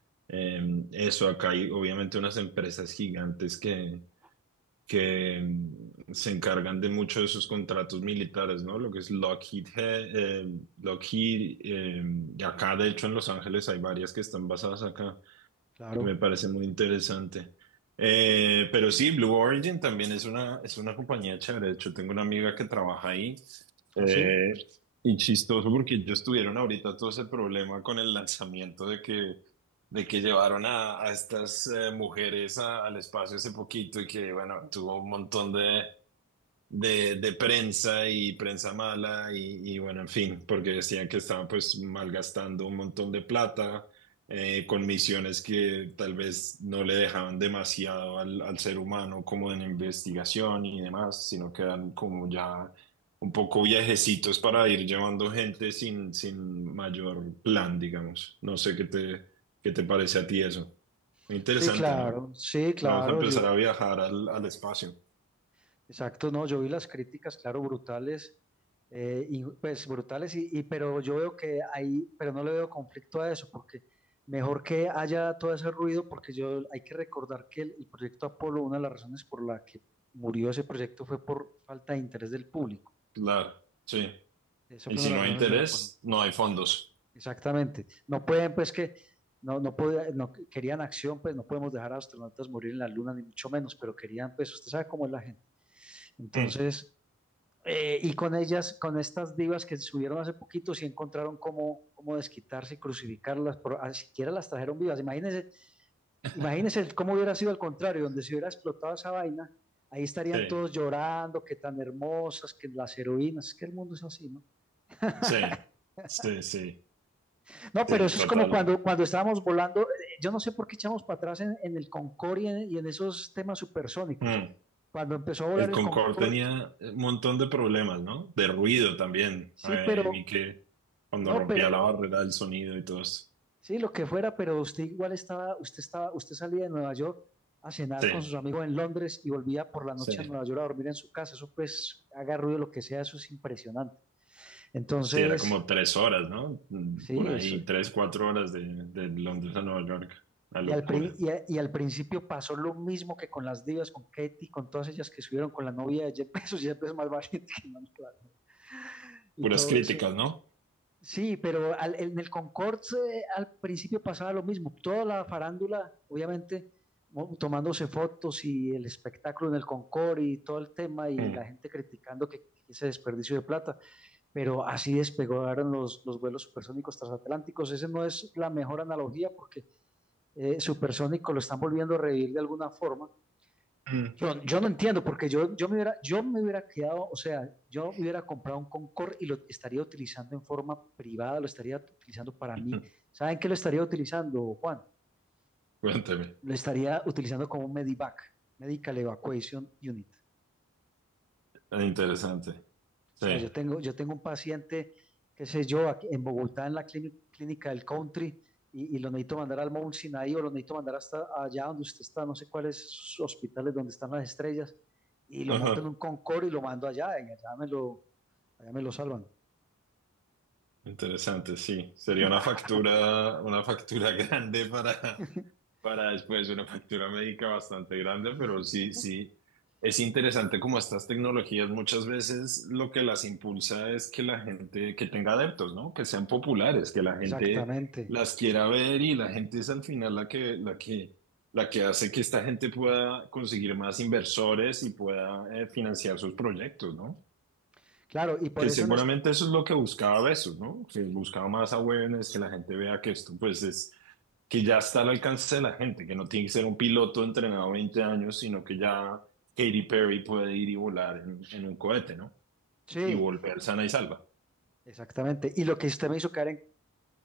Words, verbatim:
Eh, eso, acá hay obviamente unas empresas gigantes que, que mm, se encargan de muchos de esos contratos militares, ¿no? Lo que es Lockheed, He- eh, Lockheed eh, y acá de hecho en Los Ángeles hay varias que están basadas acá, que me Claro. parece muy interesante. Eh, pero sí, Blue Origin también es una, es una compañía chévere. De hecho, tengo una amiga que trabaja ahí. ¿Ah, sí? eh, y chistoso porque ellos tuvieron ahorita todo ese problema con el lanzamiento de que, de que llevaron a, a estas eh, mujeres a- al espacio hace poquito y que, bueno, tuvo un montón de, de, de prensa y prensa mala y, y bueno, en fin, porque decían que estaban pues malgastando un montón de plata eh, con misiones que tal vez no le dejaban demasiado al, al ser humano como en investigación y demás, sino que eran como ya un poco viajecitos para ir llevando gente sin, sin mayor plan, digamos. No sé qué te, qué te parece a ti eso. Muy Sí, interesante, ¿no? claro, sí, Vamos a claro, empezar a yo, viajar al, al espacio. exacto, no, yo vi las críticas, claro, brutales, eh, y pues brutales, y, y- pero yo veo que ahí, pero no le veo conflicto a eso, porque mejor que haya todo ese ruido, porque yo hay que recordar que el, el proyecto Apolo, una de las razones por la que murió ese proyecto fue por falta de interés del público. Claro, sí. Eso Y fue una si de no las hay razones de la interés, no hay fondos. Exactamente. No pueden, pues que no, no, podía- no querían acción, pues no podemos dejar a astronautas morir en la luna, ni mucho menos, pero querían, pues usted sabe cómo es la gente. Mm. Entonces, eh, y con ellas, con estas divas que subieron hace poquito, sí encontraron cómo, cómo desquitarse y crucificarlas, por, a- siquiera las trajeron vivas. Imagínense, imagínense cómo hubiera sido al contrario, donde se hubiera explotado esa vaina, ahí estarían Sí, todos llorando, que tan hermosas, que las heroínas, es que el mundo es así, ¿no? sí, sí, sí, No, pero sí, eso es como total. cuando, cuando estábamos volando, eh, yo no sé por qué echamos para atrás en, en el Concorde y en, y en esos temas supersónicos. Mm. Cuando empezó a volar El el Concorde Concorde, tenía un montón de problemas, ¿no? De ruido también. sí, Eh, vi pero, que cuando no, rompía la pero, barrera del sonido y todo esto. sí, lo que fuera, pero usted igual estaba, usted estaba, usted salía de Nueva York a cenar con sus Sí, amigos en Londres y volvía por la noche a sí, Nueva York a dormir en su casa. Eso pues, haga ruido lo que sea, eso es impresionante. sí, era como Entonces, tres horas, ¿no? Mm, sí, Por eso. ahí, tres, cuatro horas de, de Londres a Nueva York. Una Y al, pri- locura. y, a- y al principio pasó lo mismo que con las divas, con Katie, con todas ellas que subieron con la novia de Jeff Bezos, Jeff Bezos más valiente que no, claro. Y Puras todo eso. críticas, ¿no? Sí, pero al- en el Concorde eh, al principio pasaba lo mismo. Toda la farándula, obviamente, mo- tomándose fotos y el espectáculo en el Concorde y todo el tema y la Mm. gente criticando que, que ese desperdicio de plata. Pero así despegaron los, los vuelos supersónicos transatlánticos. Esa no es la mejor analogía porque eh, supersónico lo están volviendo a revivir de alguna forma. Mm. Yo, yo no entiendo, porque yo, yo, me hubiera, yo me hubiera quedado, o sea, yo me hubiera comprado un Concorde y lo estaría utilizando en forma privada, lo estaría utilizando para mí. ¿Saben qué lo estaría utilizando, Juan? Cuéntame. Lo estaría utilizando como un Medivac, Medical Evacuation Unit. Ah, interesante. O sea, yo Sí. tengo, yo tengo un paciente, qué sé yo, aquí en Bogotá, en la clínica, clínica del Country, y, y lo necesito mandar al Mount Sinai o lo necesito mandar hasta allá donde usted está, no sé cuáles hospitales donde están las estrellas, y lo monto en un Ajá. Concorde y lo mando allá, y allá me lo, allá me lo salvan. Interesante, sí. Sería una factura, una factura grande para, para después, una factura médica bastante grande, pero sí, sí. Es interesante como estas tecnologías muchas veces lo que las impulsa es que la gente, que tenga adeptos, ¿no? Que sean populares, que la gente Exactamente. las quiera ver y la gente es al final la que, la que, la que hace que esta gente pueda conseguir más inversores y pueda eh, financiar sus proyectos, ¿no? Claro, y por Que eso en este, seguramente eso es lo que buscaba Besos, ¿no? Que buscaba más awareness, que la gente vea que esto pues es, que ya está al alcance de la gente, que no tiene que ser un piloto entrenado veinte años, sino que ya Katy Perry puede ir y volar en, en un cohete, ¿no? Y sí, volver sana y salva. exactamente. Y lo que usted me hizo caer en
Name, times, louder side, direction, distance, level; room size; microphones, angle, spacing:
voice 1, 0.3-4.1 4.9-15.2 16.0-17.5 18.0-23.6 24.0-24.6 25.0-29.4 29.9-35.9 36.7-43.9 44.3-52.7 53.2-59.2 59.6-60.7 61.3-62.1 62.8-64.9 83.2-83.5 83.9-84.2 84.9-86.9 96.3-96.5 106.2-106.5 110.3-110.5 115.2-115.5 116.1-116.8 117.9-118.6 124.2-124.5 125.6-130.5 131.1-133.2 138.0-138.2 140.1-140.3 145.1-150.2 150.5-151.1 159.4-160.4 171.2-171.4 183.9-184.2 192.7-192.8 195.8-196.3 201.7-202.6 203.2-203.5 215.5-215.8 220.9-225.2 225.8-229.3 229.8-237.7 238.1-241.1 241.5-247.2 248.6-253.9 254.5-259.2 259.6-262.3 263.0-264.2, right 7 dB, 75° right, 0.4 m, -29 dB
voice 2, 15.8-16.1 24.0-24.3 61.6-63.5 65.9-68.3 68.9-73.8 74.3-79.6 80.1-82.8 84.7-85.6 87.2-89.0 89.4-95.3 95.8-96.8 97.6-105.7 106.3-109.5 109.9-114.4 114.9-115.6 116.0-116.3 117.5-124.2 124.9-126.3 128.8-128.9 129.6-130.2 131.2-131.9 133.6-137.1 137.6-143.9 144.3-145.5 147.0-147.6 150.6-158.1 158.6-160.0 161.0-166.6 167.1-169.0 169.2-172.3 172.7-179.6 180.4-183.1 184.2-190.8 191.0-191.8 192.1-192.8 193.2-194.8 196.4-198.3 198.6-200.0 203.3-204.8 205.4-207.1 207.4-208.3 208.7-214.7 215.3-218.0 218.6-219.2 222.2-222.5 225.2-225.3 237.3-238.1 248.1-249.0 262.9-263.2 264.9-266.6, right 1 dB, 5° right, 0.3 m, -33 dB
13.5 x 8.2 x 2.6 m
head